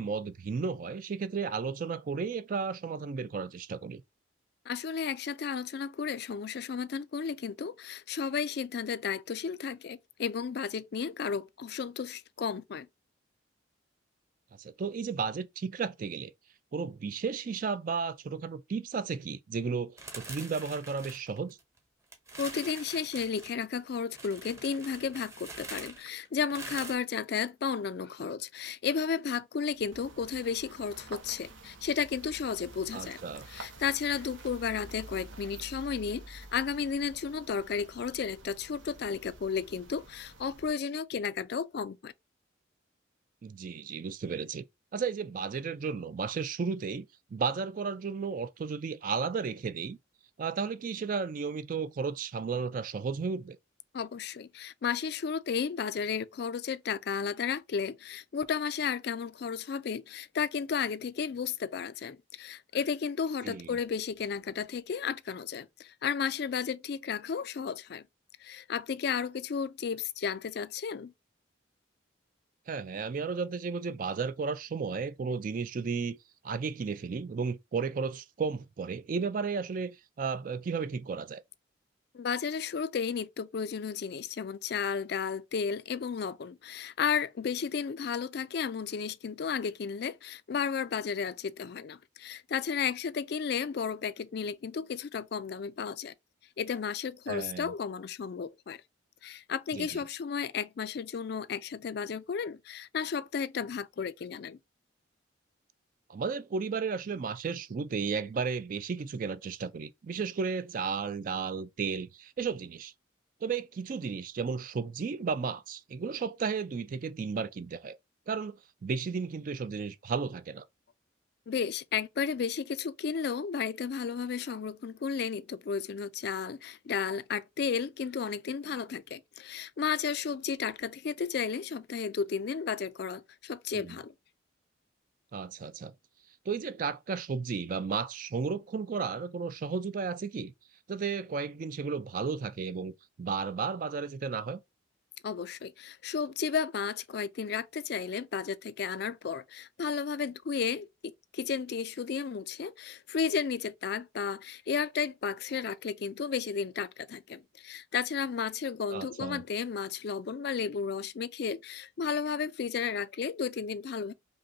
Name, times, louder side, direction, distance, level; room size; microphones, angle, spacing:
voice 1, 0.0-4.0 14.6-16.3 16.7-21.6 32.9-33.5 43.4-44.7 44.9-47.1 47.3-50.0 50.4-53.6 63.4-63.8 72.7-76.2 76.4-81.4 97.3-97.7 99.7-100.0 106.1-112.9 113.4-118.0 118.3-120.6 133.7-134.0 135.3-135.9 136.5-140.5 140.9-142.9 143.2-144.6 158.9-159.4, right 5 dB, 45° right, 0.3 m, -34 dB
voice 2, 4.7-12.9 22.4-33.2 33.5-42.1 53.9-68.1 68.4-71.1 82.1-96.1 96.6-98.8 99.2-104.6 121.5-134.1 145.2-164.1, left 6 dB, 55° left, 0.3 m, -33 dB
sound 1, 20.0-21.8 22.1-23.5 24.1-26.9, right 3 dB, 15° right, 0.7 m, -44 dB
sound 2, 29.9-40.7, right 2 dB, 80° right, 0.9 m, -49 dB
5.3 x 2.1 x 2.7 m
head